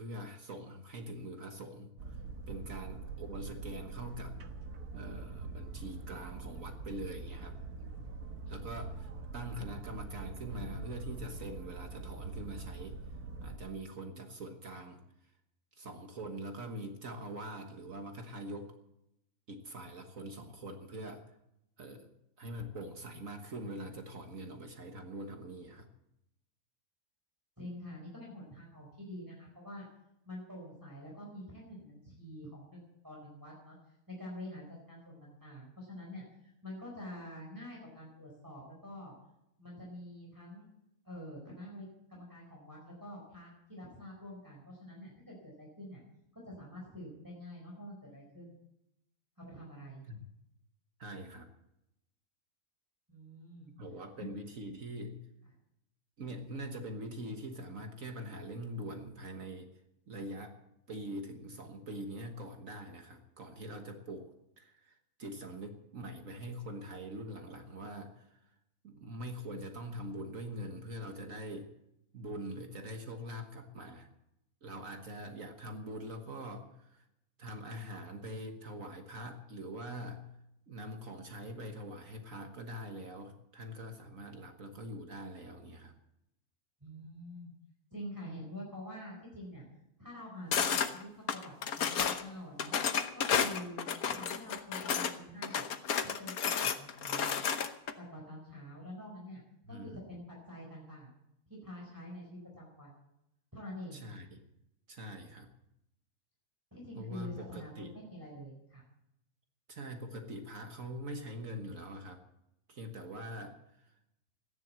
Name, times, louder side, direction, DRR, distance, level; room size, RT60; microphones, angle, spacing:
voice 1, 0.0-2.2 2.5-4.4 4.9-7.9 8.5-13.0 13.4-15.0 15.7-18.8 19.5-21.2 21.8-22.1 22.4-25.9 50.1-50.2 51.0-51.5 53.8-55.2 56.2-59.8 60.1-60.6 60.9-64.3 64.6-68.4 68.8-71.7 72.1-74.1 74.6-77.1 77.4-80.2 80.7-86.0 99.6-100.0 103.9-104.4 104.9-105.5 107.0-107.9 109.7-112.2 112.7-113.9, right 1 dB, 60° right, 5 dB, 1.7 m, -43 dB
Boat Water vehicle, 2.0-13.6, right 3 dB, 75° right, 1.7 m, -44 dB
voice 2, 27.6-29.9 30.2-33.7 34.1-39.1 39.6-40.7 41.0-46.0 46.3-48.5 49.4-50.0 53.1-53.7 86.8-87.5 87.9-89.6 90.0-92.7 93.1-95.7 96.0-97.4 98.0-99.4 99.7-101.1 101.5-102.9 103.5-104.0 106.7-108.8, equal, 10° right, -3 dB, 4.4 m, -47 dB
sound 1, 90.5-90.9 91.3-92.2 92.6-95.1 95.4-97.9, left 7 dB, 70° left, 1.5 m, -32 dB
15.0 x 10.5 x 7.5 m, 0.83 s
omnidirectional pair, 1.6 m